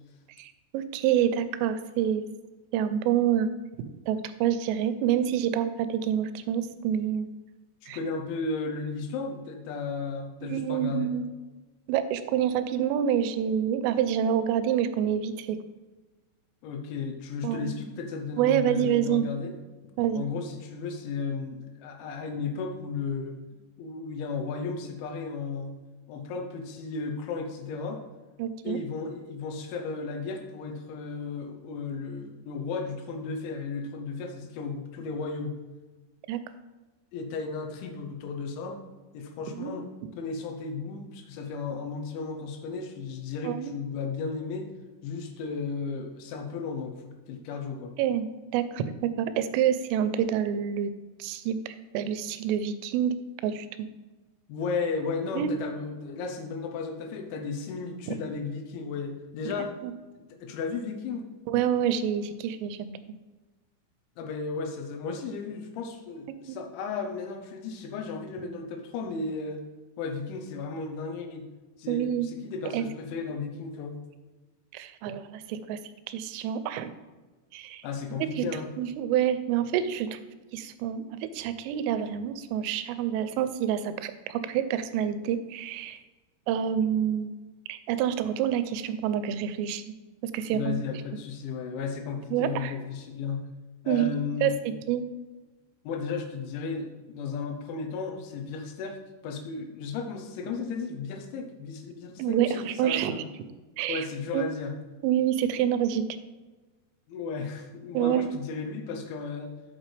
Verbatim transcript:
Ok, d'accord, c'est c'est un bon euh, top trois, je dirais. Même si j'ai pas regardé Game of Thrones, mais... Tu connais un peu euh, le- l'histoire ou t'as t'as t'as juste pas regardé? Hmm, bah, je connais rapidement, mais j'ai... En fait, j'ai jamais regardé, mais je connais vite fait, quoi. Ok, tu veux que je te Ouais, l'explique, peut-être ça te donnera Ouais, envie vas-y, de, de vas-y. regarder. En Vas-y. gros, si tu veux, c'est euh, à, à une époque où le, où il y a un royaume séparé en, en plein de petits euh, clans, et cetera. Et ils Ok. vont, ils vont se faire euh, la guerre pour être euh, euh, le, le roi du trône de fer. Et le trône de fer, c'est ce qui regroupe tous les royaumes. D'accord. Et tu as une intrigue autour de ça. Et Mhm. franchement, connaissant tes goûts, puisque ça fait un, un bon petit moment qu'on se connaît, je, je dirais que Ouais. tu vas bien aimer. Juste, euh, c'est un peu long, donc faut que tu aies le cardio, quoi. Ok, d'accord, d'accord. Est-ce que c'est un peu dans le type, dans le style de Viking? Pas du tout. Ouais, ouais, non, t'as- Ouais. t'as- là, c'est une bonne comparaison que tu as fait. Tu as des similitudes avec Viking, ouais. Déjà, D'accord. t- tu l'as vu, Viking? Ouais, ouais, ouais, j'ai j'ai kiffé, j'ai appelé. Ah ben ouais, ça- ça- moi aussi j'ai vu, je pense euh, ça. Ah, maintenant que tu le dis, je sais pas, j'ai envie de le mettre dans le top trois mais euh, ouais, Viking, c'est vraiment une dinguerie. C'est Oui. c'est qui tes personnages Est-ce- préférés dans Viking, toi? Alors là, c'est quoi cette question? Ah, c'est En fait, je compliqué, hein. trouve, ouais, mais en fait, je trouve qu'ils sont. En fait, chacun, il a vraiment son charme, dans le sens, il a sa pr- propre personnalité. Euh, Attends, je te retourne la question pendant que je réfléchis, parce que c'est vraiment Vas-y, y a pas de compliqué. souci, ouais, ouais, c'est compliqué, Ouais. ouais, réfléchis bien. Oui. Ça, Euh, c'est qui? Moi, déjà, je te dirais, dans un premier temps, c'est Biersterk, parce que je sais pas comment c'est comme ça que ça dit, Bierstek, Bis- Bierstek, Ouais, je sais que franchement, ça, ça... je- Ouais, c'est dur à dire. oui, oui, c'est très nordique. Ouais, bah, moi, je Ouais. te dirais lui parce que.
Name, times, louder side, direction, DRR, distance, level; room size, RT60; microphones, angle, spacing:
voice 1, 0.4-2.2 2.7-3.5 4.1-7.3 7.9-8.0 10.4-11.3 11.9-15.6 17.4-17.7 18.4-19.2 20.0-20.3 28.4-28.8 36.3-36.4 39.5-39.7 43.4-43.7 48.0-48.3 48.5-50.9 51.2-53.1 53.4-53.9 55.3-55.5 59.8-59.9 61.5-62.9 66.5-66.6 71.9-72.3 72.7-72.9 74.7-75.8 76.1-76.9 77.5-77.8 78.4-78.5 78.8-80.2 80.5-86.0 86.5-87.4 87.7-89.9 90.3-90.8 92.3-92.7 93.9-95.0 102.2-103.2 103.8-104.0 104.3-104.4 105.0-106.0 107.9-108.3, right 9 dB, 85° right, 12 dB, 3.2 m, -27 dB
voice 2, 7.8-11.1 16.6-19.5 20.1-23.4 23.8-25.8 26.1-28.0 28.6-35.6 37.1-38.8 39.1-39.9 40.2-44.7 45.0-47.9 54.5-59.8 60.1-61.3 64.2-69.6 70.0-71.4 71.8-74.0 77.8-78.7 90.5-93.5 93.8-94.7 95.8-99.0 99.2-103.2 103.9-104.8 107.1-109.5, left 4 dB, 80° left, 4 dB, 3.0 m, -34 dB
8.3 x 8.0 x 3.3 m, 1.2 s
omnidirectional pair, 5.7 m